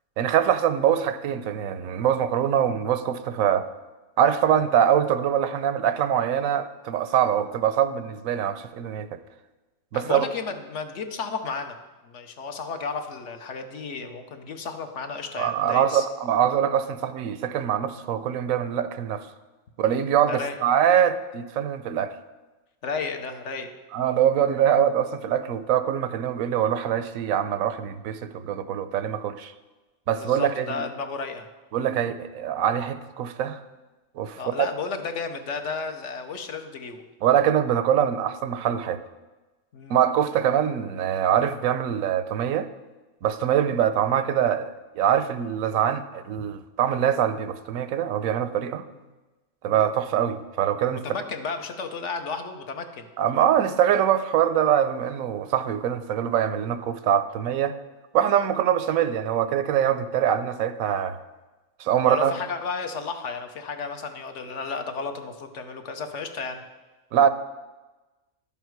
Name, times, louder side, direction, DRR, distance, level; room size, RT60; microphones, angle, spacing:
voice 1, 0.2-3.7 4.2-9.2 9.9-10.2 15.4-19.3 19.8-22.1 23.9-29.5 30.1-30.8 31.7-33.6 34.2-34.7 37.2-39.0 39.9-42.7 43.2-48.8 49.6-51.0 53.2-57.8 58.1-61.2 61.8-62.4 67.1-67.3, right 9 dB, 85° right, 11 dB, 1.0 m, -23 dB
voice 2, 9.9-11.7 12.1-16.1 20.2-20.6 22.8-23.7 30.2-31.5 34.4-37.0 39.7-40.0 49.7-49.8 50.9-53.1 62.0-66.6, left 4 dB, 65° left, 6 dB, 1.2 m, -33 dB
11.0 x 7.3 x 4.6 m, 1.2 s
omnidirectional pair, 1.4 m